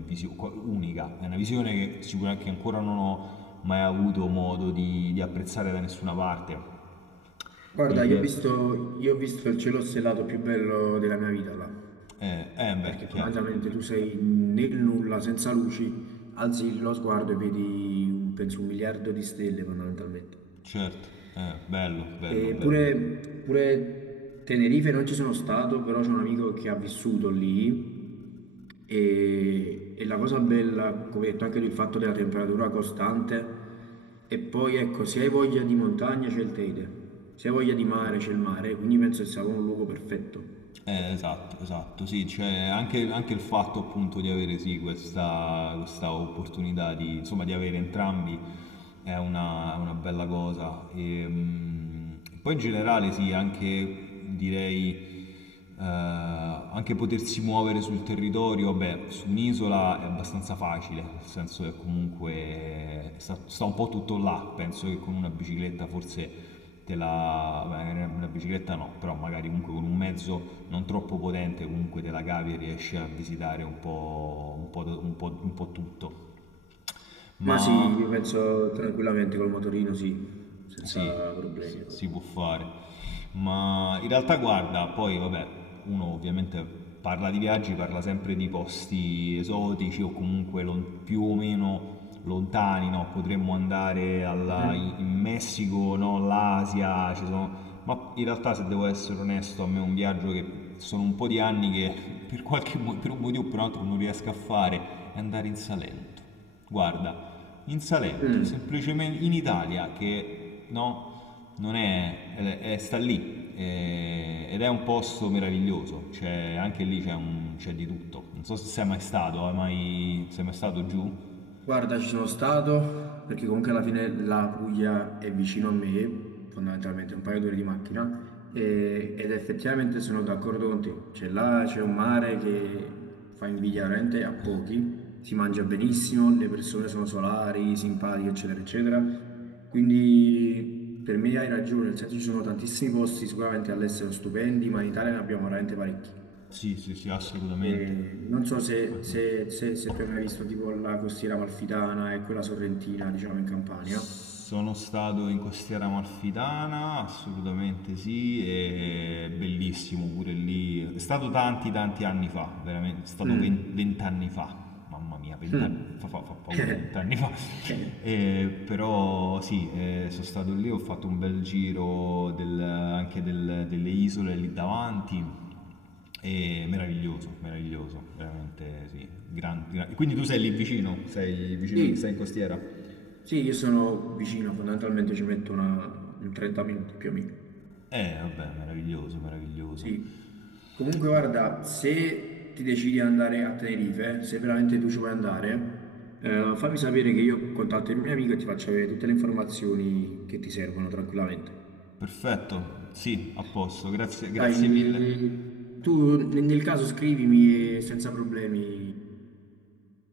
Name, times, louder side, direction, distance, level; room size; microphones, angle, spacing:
voice 1, 0.0-3.4 3.6-6.6 7.5-8.2 12.2-13.3 20.6-21.0 21.4-22.8 38.0-38.1 40.9-52.2 52.4-66.6 66.9-76.1 77.0-77.9 80.8-81.2 81.7-85.5 85.8-86.7 87.0-91.8 92.2-100.5 100.8-104.9 105.1-106.1 106.7-107.2 107.7-108.2 108.5-110.3 110.7-111.0 111.6-113.3 113.5-121.2 144.7-144.8 146.5-147.8 149.1-149.2 149.9-150.4 153.0-153.1 153.8-164.5 164.9-165.8 166.1-175.3 176.2-182.6 187.9-189.9 190.6-190.8 202.0-205.0, left 5 dB, 20° left, 1.2 m, -30 dB
voice 2, 7.7-11.7 12.9-16.1 16.4-20.3 22.3-23.2 23.5-23.9 24.5-27.9 28.9-33.6 34.3-37.0 37.4-40.5 77.4-80.3 80.8-82.0 94.5-94.8 108.2-108.6 121.7-126.2 126.6-128.2 128.5-133.1 133.4-135.0 135.2-139.2 139.7-140.7 141.1-146.1 147.6-154.1 163.2-163.6 165.5-165.8 166.5-166.9 167.7-167.9 181.7-182.1 183.3-187.3 189.8-190.1 190.8-192.2 192.6-195.8 196.2-201.5 204.4-205.5 205.8-208.9, right 5 dB, 40° right, 1.3 m, -27 dB
23.0 x 17.0 x 9.9 m
cardioid pair, 90°, 30 cm